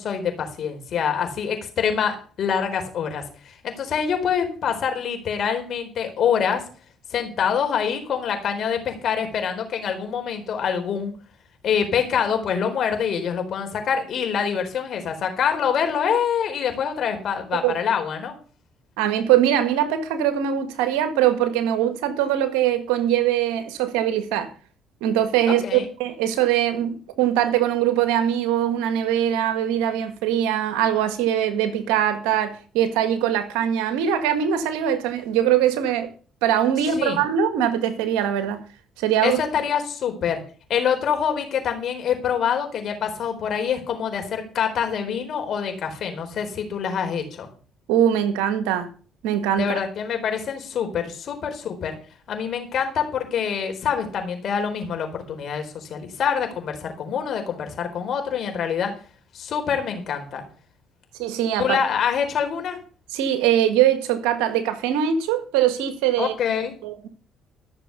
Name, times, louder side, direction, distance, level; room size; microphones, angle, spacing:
voice 1, 0.0-6.6 7.1-11.1 11.6-18.3 25.5-25.9 37.0-37.2 39.2-40.4 40.7-47.5 49.6-52.0 52.3-58.9 59.3-60.4 61.6-62.8 66.2-66.7, left 7 dB, 60° left, 4.1 m, -25 dB
voice 2, 19.0-24.5 25.0-36.1 36.4-38.6 39.0-39.4 47.9-48.9 49.2-49.8 61.2-61.8 63.1-66.3 66.8-67.1, right 10 dB, 85° right, 1.8 m, -22 dB
13.5 x 6.9 x 6.9 m
supercardioid pair, 70°, 0 cm